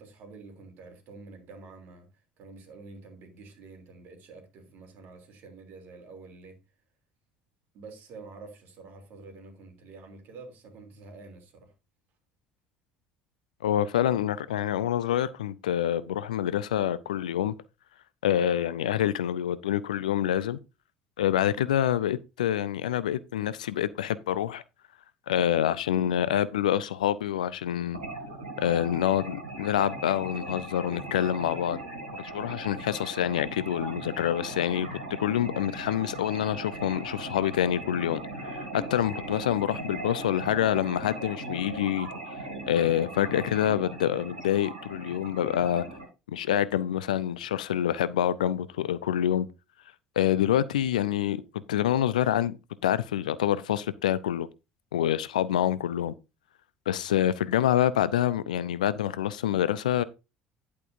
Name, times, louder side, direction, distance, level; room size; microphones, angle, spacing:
voice 1, 0.0-2.1 2.4-6.6 7.7-11.7, right 3 dB, 50° right, 3.1 m, -48 dB
voice 2, 13.6-17.5 18.2-20.6 21.2-24.6 25.3-28.0 28.6-31.8 32.2-42.1 42.7-45.8 46.3-49.5 50.2-51.4 51.7-52.5 52.8-54.5 54.9-56.1 56.9-60.0, left 11 dB, 70° left, 0.5 m, -26 dB
sound 1, 27.9-46.1, right 2 dB, 80° right, 2.3 m, -39 dB
11.0 x 8.5 x 2.6 m
figure-of-eight pair, 60°, 4 cm